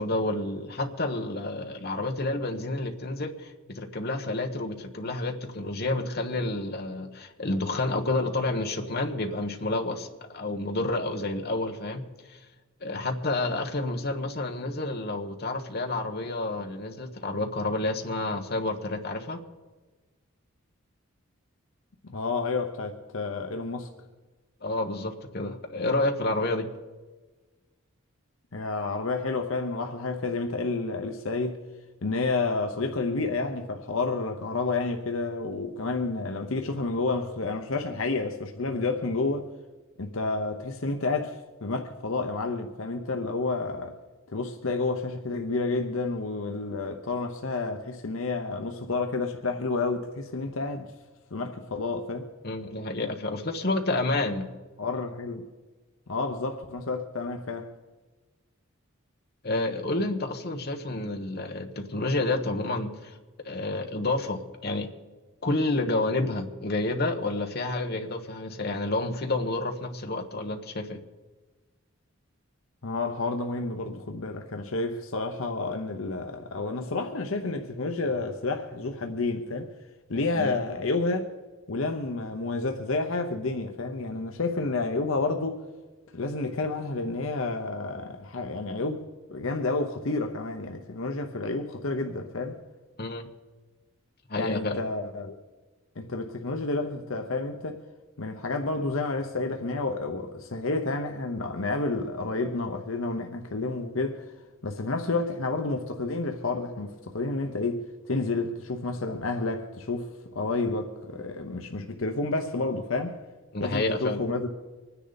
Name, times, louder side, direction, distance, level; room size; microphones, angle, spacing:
voice 1, 0.0-12.4 12.8-19.4 24.6-26.7 52.4-54.5 59.4-63.2 63.4-64.9 65.4-71.0 80.4-80.6 93.0-93.3 94.3-94.8 113.5-114.2, left 2 dB, 45° left, 1.3 m, -29 dB
voice 2, 22.0-23.9 28.5-31.6 32.0-39.5 40.0-43.9 44.3-50.9 51.3-52.3 54.8-55.5 56.1-57.7 72.8-79.7 80.1-81.2 81.7-85.6 86.1-89.0 89.3-92.6 94.4-95.4 96.0-97.8 98.2-104.3 104.6-113.1 113.6-114.5, left 3 dB, 70° left, 0.9 m, -30 dB
25.0 x 10.0 x 4.1 m
head